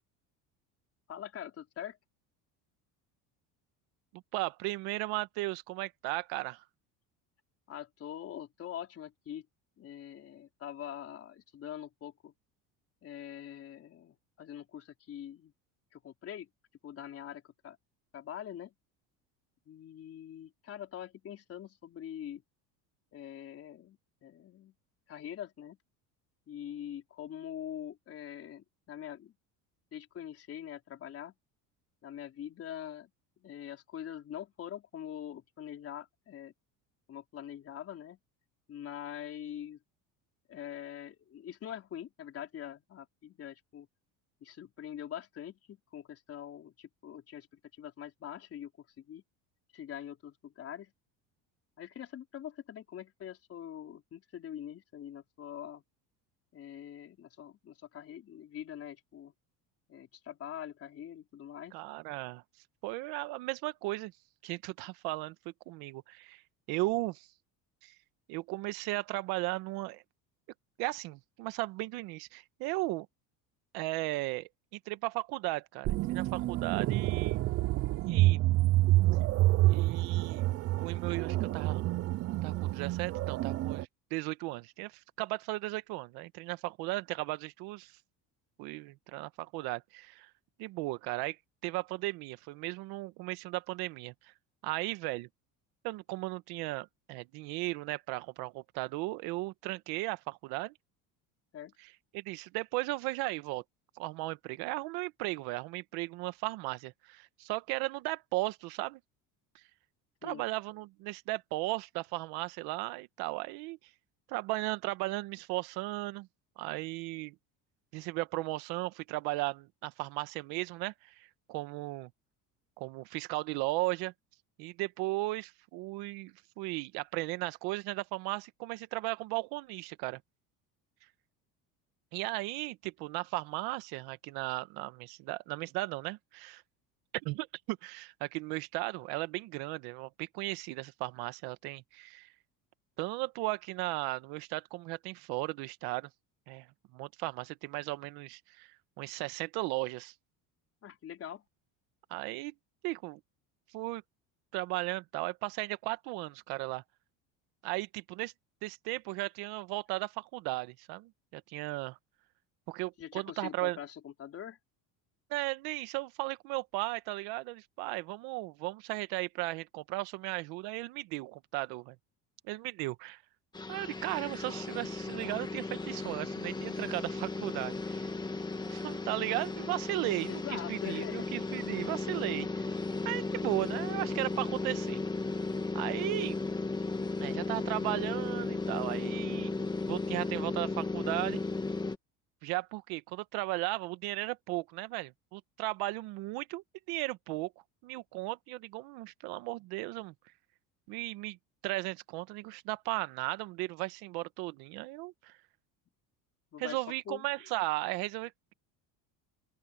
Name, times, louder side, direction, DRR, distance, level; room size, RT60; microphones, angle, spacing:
voice 1, 1.1-2.0 7.7-9.5 9.8-12.3 13.0-15.5 15.9-16.5 16.8-17.8 18.1-18.7 19.7-22.4 23.1-24.7 25.1-25.8 26.5-29.3 29.9-31.3 32.0-33.1 33.4-36.5 37.1-38.2 38.7-39.8 40.5-43.9 44.4-47.5 47.8-48.7 49.1-49.2 49.7-50.9 51.8-55.8 56.5-59.3 59.9-61.8 101.5-101.7 110.2-110.5 150.8-151.4 163.0-164.6 180.2-181.3 181.8-181.9 206.5-207.2, left 10 dB, 40° left, 4.5 m, -44 dB
voice 2, 4.1-6.6 61.7-62.4 62.8-64.1 64.4-66.4 66.7-67.3 67.8-67.9 68.3-70.0 70.8-73.1 73.7-77.4 78.0-78.4 79.7-80.4 80.8-81.8 82.4-87.9 88.6-90.3 90.6-91.4 91.6-94.1 94.6-95.3 95.8-100.7 101.8-103.6 104.0-109.0 110.2-113.8 114.3-116.3 116.6-117.3 117.9-122.1 122.8-124.1 124.6-130.2 132.1-136.6 137.2-142.3 143.0-146.1 146.5-146.7 146.9-148.7 149.0-150.1 152.1-152.5 152.8-153.2 153.7-154.0 154.5-156.8 157.6-158.3 158.6-162.0 162.7-163.8 165.3-171.9 172.5-173.2 173.7-178.1 178.7-182.7 183.0-185.0 185.7-186.3 187.2-189.5 189.8-191.4 192.4-197.5 197.8-200.1 200.9-201.4 201.6-205.3 206.6-208.5, right 21 dB, 75° right, 1.5 m, -36 dB
sound 1, 75.9-83.8, right 17 dB, 40° right, 0.5 m, -28 dB
sound 2, 173.5-192.0, left 3 dB, 10° left, 1.6 m, -35 dB
open air
cardioid pair, 145°, 38 cm